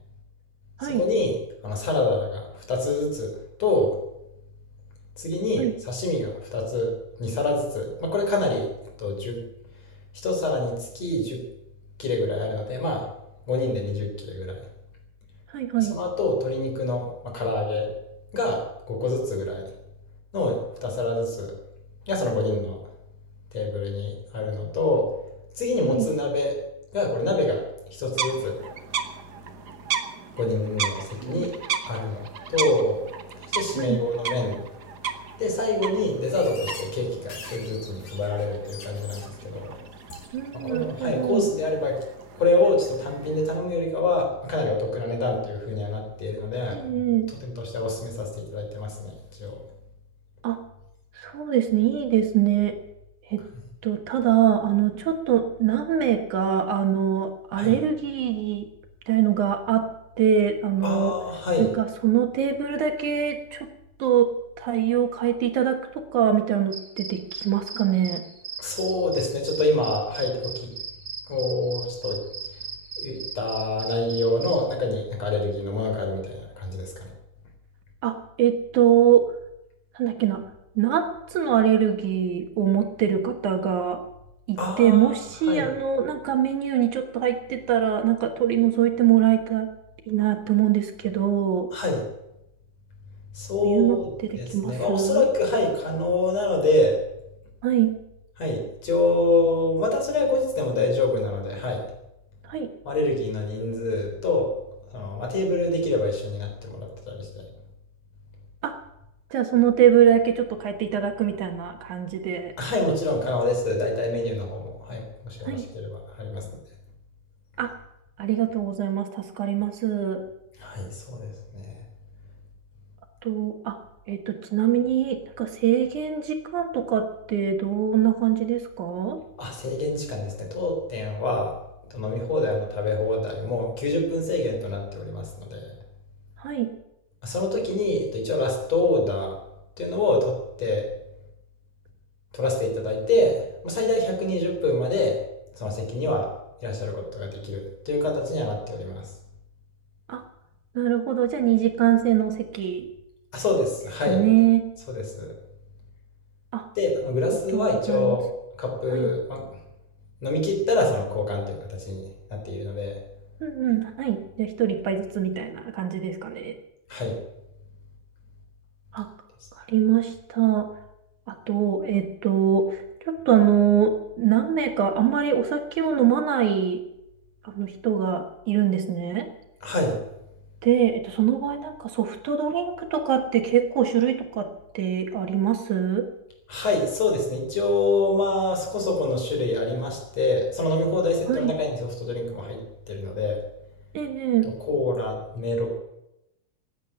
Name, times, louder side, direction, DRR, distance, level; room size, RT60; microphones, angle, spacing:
voice 1, 0.8-1.4 1.6-4.0 5.2-8.7 9.0-9.4 10.1-11.5 12.0-13.1 13.5-14.6 15.8-17.9 18.3-19.7 20.3-21.5 22.1-22.8 23.5-25.1 25.6-26.6 26.9-27.6 27.9-28.6 30.4-31.5 31.9-32.2 32.5-33.0 33.4-34.6 35.4-39.8 40.6-42.0 42.4-46.8 47.4-49.1 49.4-49.6 57.6-57.7 60.8-61.7 68.6-70.8 71.3-72.2 73.0-77.1 84.6-85.1 85.5-85.7 91.7-92.0 93.3-94.1 94.4-97.0 98.4-101.9 102.8-104.5 104.9-107.4 112.6-116.5 120.6-121.8 129.4-131.6 131.9-135.7 137.2-139.4 139.8-140.9 142.3-145.2 145.6-146.3 146.6-149.0 153.3-154.2 154.9-155.3 156.8-158.3 158.6-159.5 160.2-162.0 162.3-163.0 166.9-167.2 179.6-180.0 186.5-193.4 194.7-195.7, left 2 dB, 55° left, 3 dB, 5.0 m, -26 dB
voice 2, 15.5-16.0 25.9-26.1 31.2-31.5 33.8-34.0 40.3-41.5 46.7-47.3 50.4-50.6 51.2-52.8 53.3-53.4 53.8-58.7 59.1-59.9 60.2-61.2 61.6-63.7 64.0-68.2 78.0-79.3 80.0-80.4 80.8-84.0 84.5-89.7 90.1-91.7 93.6-95.2 97.6-98.0 102.5-102.7 108.6-108.8 109.3-112.5 115.4-115.7 117.6-117.7 118.2-120.2 123.2-123.8 124.1-129.2 136.4-136.7 150.1-150.2 150.8-152.9 154.1-154.7 156.5-156.7 157.5-158.2 158.9-159.1 163.4-166.5 168.9-169.1 169.6-170.7 171.3-176.8 177.4-179.3 180.6-184.5 184.7-186.1 191.3-191.5 193.9-194.5, right 10 dB, 70° right, 6 dB, 2.8 m, -23 dB
sound 1, 28.1-43.6, right 7 dB, 90° right, 0.8 m, -35 dB
sound 2, 35.0-35.1 35.5-35.9 36.2-36.9 37.2-39.3 39.6-39.8 40.1-40.3, left 5 dB, 85° left, 4.2 m, -42 dB
sound 3, 66.7-74.7, right 5 dB, 40° right, 1.2 m, -36 dB
15.5 x 10.0 x 9.0 m, 0.85 s
omnidirectional pair, 3.6 m